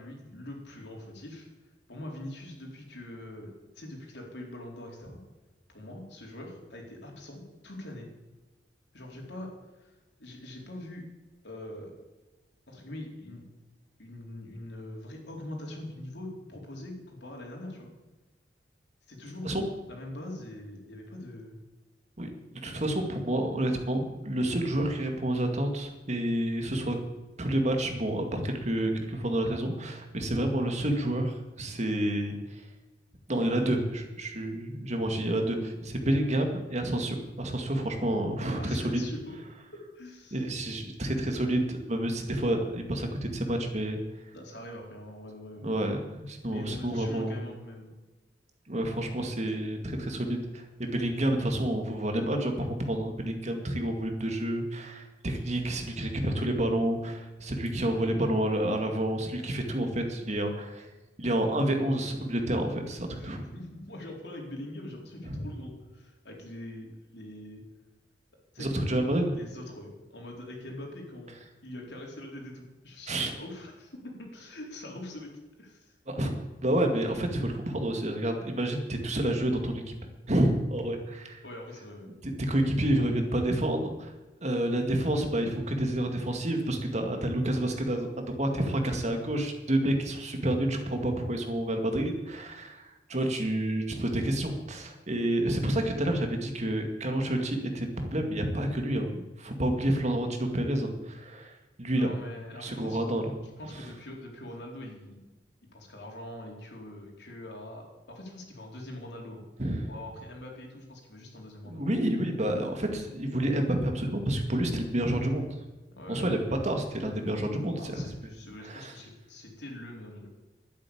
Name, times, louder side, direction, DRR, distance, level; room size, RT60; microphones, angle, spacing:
voice 1, 0.0-1.5 1.9-5.2 5.7-8.1 8.9-11.0 11.4-11.9 12.7-13.4 14.0-17.9 19.1-19.5 19.9-21.6 38.6-39.4 39.7-40.4 44.3-45.8 46.5-47.9 63.2-67.6 68.5-69.1 69.3-71.4 71.6-75.3 75.6-75.9 81.4-82.1 102.0-103.0 103.6-105.3 105.7-109.4 109.9-111.9 116.0-116.4 117.8-120.3, left 1 dB, 75° left, 0 dB, 4.2 m, -43 dB
voice 2, 22.2-27.0 27.4-32.6 33.3-39.0 40.3-44.0 45.6-47.4 48.7-60.9 61.2-63.4 65.3-65.4 68.6-69.3 73.1-73.3 76.1-76.3 76.6-79.9 80.3-81.4 82.2-84.1 84.4-102.1 102.6-103.2 103.7-103.9 109.6-109.9 111.6-115.5 116.1-118.3 118.6-118.9, right 1 dB, 40° right, 4 dB, 2.2 m, -29 dB
12.0 x 9.6 x 8.8 m, 1.2 s
head